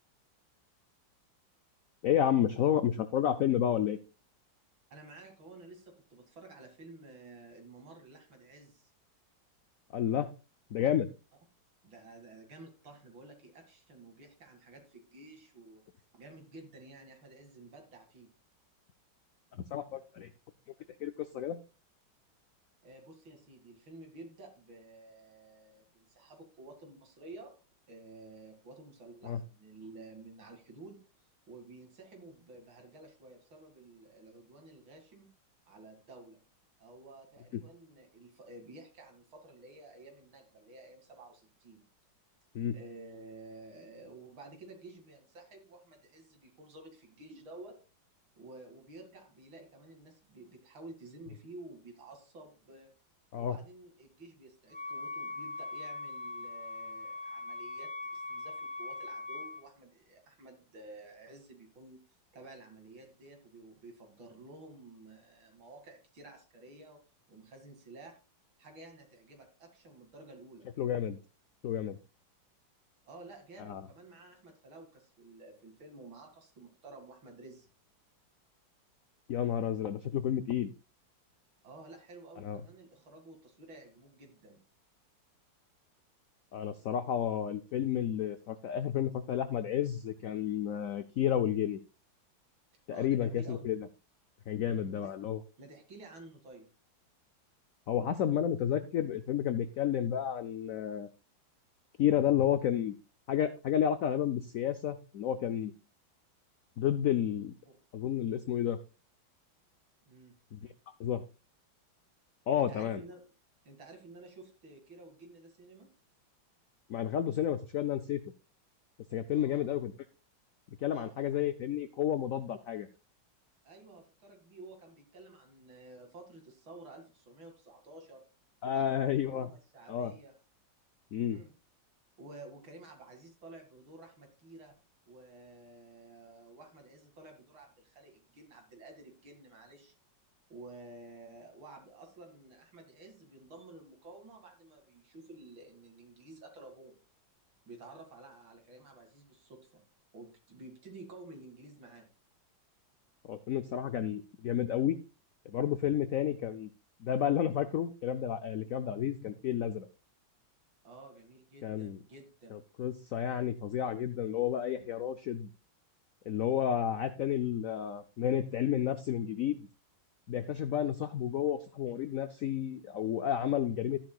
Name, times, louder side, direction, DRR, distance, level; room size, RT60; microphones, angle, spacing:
voice 1, 2.0-4.0 9.9-10.3 10.7-11.1 19.7-20.3 21.0-21.6 29.2-29.4 42.5-42.8 53.3-53.5 70.8-71.2 71.6-72.0 73.7-73.8 79.3-80.7 82.4-82.6 86.5-91.8 92.9-93.9 94.5-95.4 97.9-101.1 102.0-103.0 103.3-105.7 106.8-107.5 107.9-108.8 110.5-110.6 111.0-111.2 112.5-113.0 116.9-118.2 119.1-119.9 120.8-122.9 128.6-129.5 129.9-130.1 131.1-131.4 153.3-155.0 155.5-156.7 157.0-159.9 161.6-162.0 162.5-165.5 166.3-169.6 170.3-174.0, left 10 dB, 85° left, 10 dB, 0.7 m, -31 dB
voice 2, 4.9-8.9 11.8-15.8 16.1-18.3 22.8-27.5 27.9-31.0 31.5-35.3 35.7-36.4 36.8-41.9 42.7-47.8 48.4-52.9 53.4-62.0 62.3-67.0 67.3-68.2 68.6-70.7 73.1-77.7 81.6-84.6 92.9-93.7 94.6-95.2 95.6-96.7 107.6-107.7 110.1-110.3 112.6-113.2 113.6-115.9 119.3-119.7 120.9-121.3 123.6-128.2 128.6-130.3 131.2-131.6 132.2-134.8 135.1-139.9 140.5-147.0 147.7-149.8 150.1-152.1 160.8-162.6, right 2 dB, 75° right, 4 dB, 3.0 m, -52 dB
Wind instrument woodwind instrument, 54.7-59.6, left 3 dB, 15° right, 0.4 m, -41 dB
13.0 x 10.5 x 2.3 m, 0.32 s
omnidirectional pair, 2.1 m